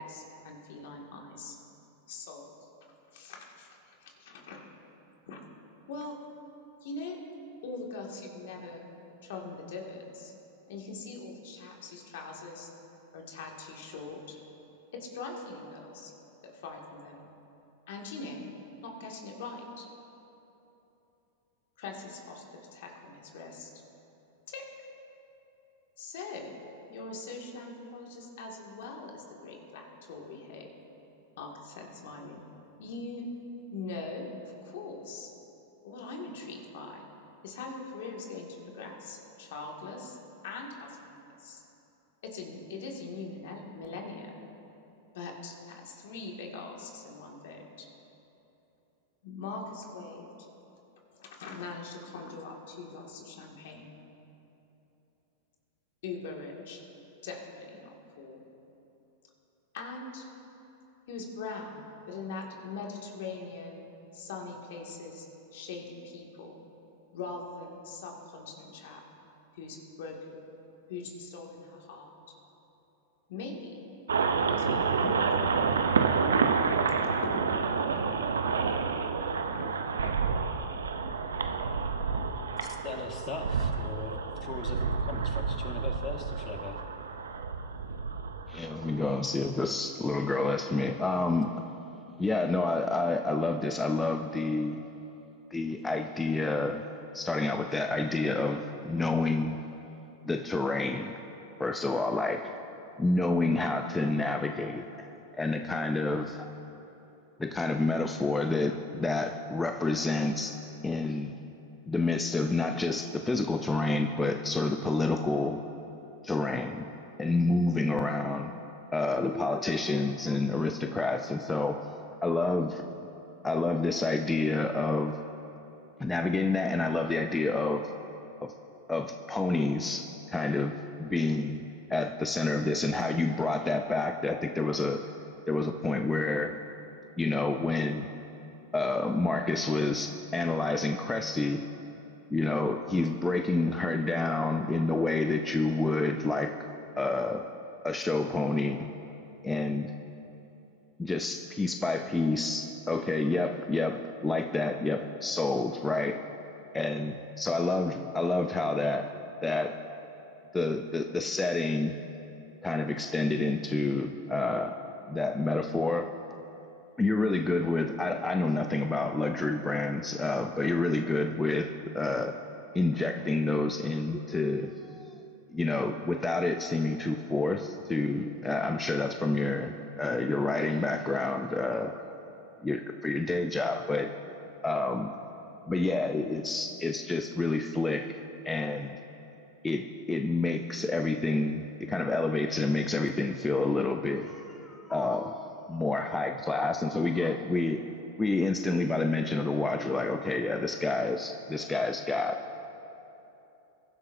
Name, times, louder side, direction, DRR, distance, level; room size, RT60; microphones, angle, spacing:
voice 1, 0.0-1.6 2.1-2.5 2.8-4.6 5.3-5.5 5.9-6.2 6.8-7.2 7.6-8.8 9.2-10.3 10.7-12.7 13.1-14.4 14.9-16.1 16.4-17.3 17.9-18.5 18.8-19.8 21.8-22.4 22.7-23.7 24.5-24.7 26.0-26.6 26.9-30.7 31.4-32.4 32.8-33.3 33.7-35.3 35.8-37.0 37.4-40.2 40.4-41.1 41.4-41.6 42.2-44.4 45.1-47.9 49.2-50.3 51.1-53.9 56.0-56.8 57.2-58.4 59.7-60.2 61.1-63.8 64.1-66.6 67.1-69.0 69.5-70.4 70.9-72.1 73.3-73.7 74.5-75.2 76.0-76.5 77.0-77.6 77.9-78.0 78.6-78.8 79.1-79.7 80.0-80.1, left 3 dB, 65° left, 1 dB, 2.1 m, -42 dB
sound 1, 74.1-89.5, right 5 dB, 85° right, 0.6 m, -29 dB
voice 2, 82.6-86.8, left 4 dB, 35° left, 2 dB, 1.7 m, -40 dB
voice 3, 88.5-91.6 92.2-94.8 95.5-96.9 97.1-99.6 100.2-101.2 101.6-102.5 103.0-106.5 107.4-110.6 110.8-111.3 111.9-115.6 116.2-116.9 117.2-118.5 118.9-121.8 122.2-122.8 123.4-125.2 126.0-127.8 128.4-128.5 128.9-130.7 131.0-131.6 131.9-135.0 135.5-136.6 137.2-138.1 138.7-141.6 142.3-146.6 147.0-147.5 147.8-148.9 149.4-149.9 151.0-156.2 156.7-159.1 159.4-159.7 160.5-162.0 162.6-164.8 165.1-166.1 167.0-172.4 172.7-175.2 175.5-182.0 182.6-184.1 184.6-185.1 185.7-188.2 188.4-189.0 189.6-197.8 198.2-202.4, left 3 dB, 10° left, 5 dB, 0.6 m, -29 dB
22.0 x 11.5 x 2.7 m, 3.0 s
hypercardioid pair, 105°, 0 cm